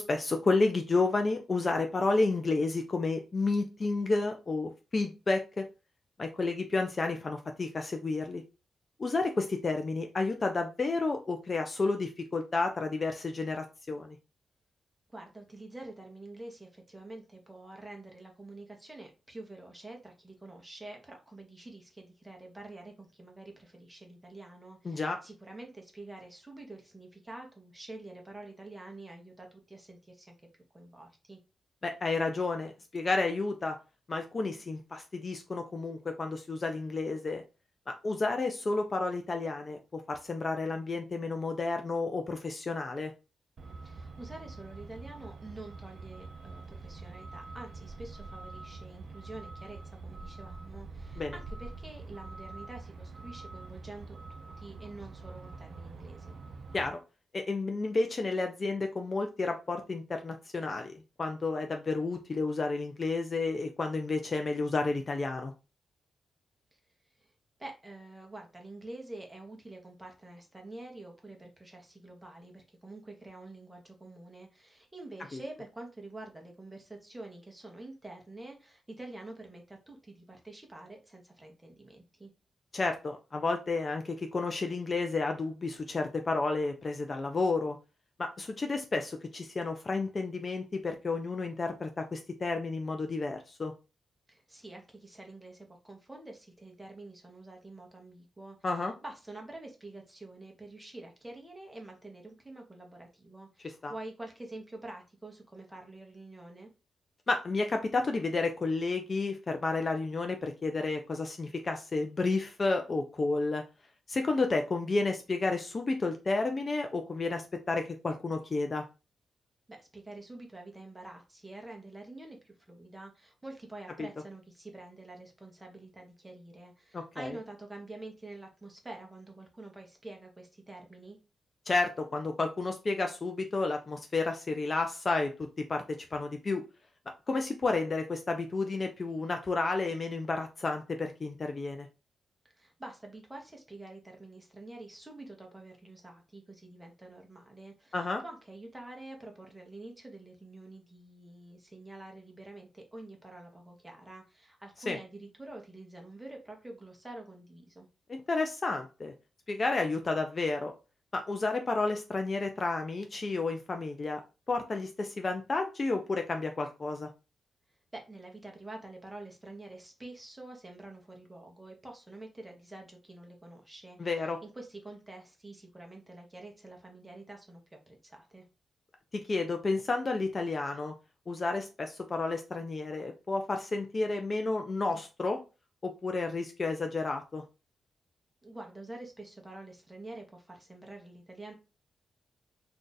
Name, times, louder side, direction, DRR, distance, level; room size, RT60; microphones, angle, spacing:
voice 1, 0.0-5.7 6.2-8.4 9.0-14.2 24.8-25.2 31.8-33.8 34.1-37.4 37.9-43.1 51.2-51.4 56.7-57.0 57.3-65.5 75.3-75.4 82.7-87.8 88.2-93.7 98.6-98.9 103.8-103.9 107.3-113.6 114.1-118.8 124.0-124.1 126.9-127.4 131.7-135.3 135.6-135.8 136.1-136.6 137.3-141.9 147.9-148.2 154.9-155.0 158.1-159.1 159.5-160.7 161.1-164.2 164.5-167.1 174.0-174.4 179.1-180.9 181.3-185.4 185.8-187.4, left 3 dB, 30° left, 5 dB, 0.3 m, -31 dB
voice 2, 15.1-30.4 30.7-31.4 43.8-56.4 67.2-67.3 67.6-82.3 94.3-106.7 119.7-131.2 142.4-157.9 167.9-174.0 174.4-178.4 188.4-191.5, right 2 dB, 10° right, 2 dB, 0.8 m, -47 dB
Truck, 43.6-56.9, right 3 dB, 60° right, 0.3 m, -45 dB
2.6 x 2.3 x 3.8 m, 0.30 s
wide cardioid pair, 140°, 0 cm